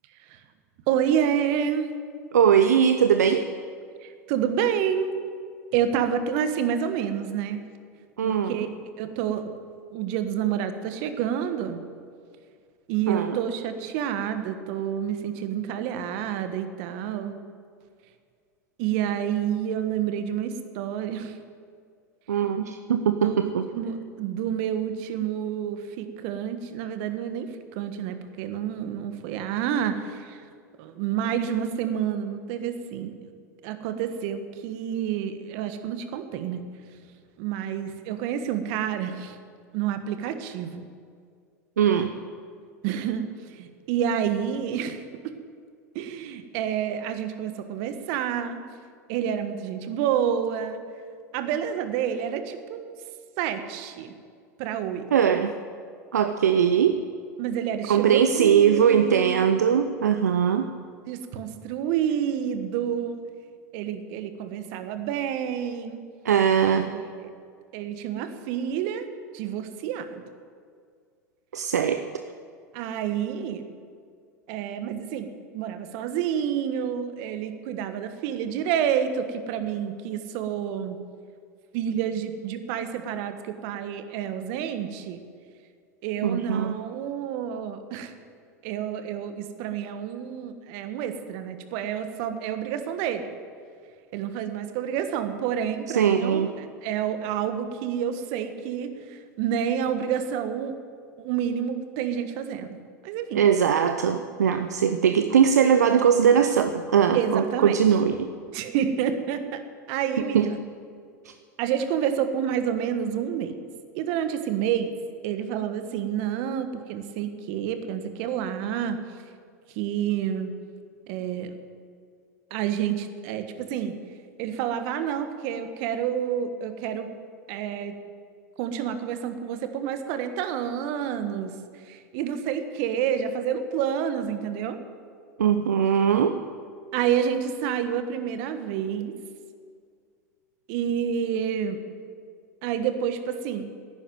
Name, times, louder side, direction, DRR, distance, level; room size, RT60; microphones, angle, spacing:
voice 1, 0.9-1.9 4.0-5.1 5.7-7.6 8.2-8.7 9.0-9.5 9.9-11.8 12.9-17.4 18.8-21.3 23.2-30.4 30.8-33.2 33.6-36.6 37.4-39.4 39.7-40.8 42.8-45.3 45.9-48.6 49.1-50.8 51.3-52.9 53.4-54.1 54.6-55.1 57.4-59.5 61.1-63.2 63.7-66.0 66.8-67.3 67.7-69.1 69.3-70.2 72.7-73.7 74.5-81.0 81.7-85.2 86.0-88.1 88.6-93.3 94.1-100.7 101.2-103.4 107.1-107.8 108.5-109.6 109.9-110.6 111.6-113.6 113.9-114.9 115.2-119.0 119.7-120.5 121.1-121.5 122.5-123.9 124.4-127.1 127.5-127.9 128.6-131.5 131.9-134.8 136.9-139.1 140.7-141.8 142.6-143.7, right 9 dB, 60° right, 9 dB, 1.4 m, -29 dB
voice 2, 2.3-3.4 8.2-8.5 13.1-13.4 22.3-23.6 41.8-42.1 55.1-55.5 56.1-57.0 57.9-60.6 66.2-66.9 71.5-72.0 86.2-86.8 95.9-96.5 103.3-108.3 110.3-110.5 135.4-136.4, right 8 dB, 80° right, 8 dB, 0.7 m, -21 dB
11.5 x 9.9 x 9.2 m, 2.1 s
hypercardioid pair, 85°, 9 cm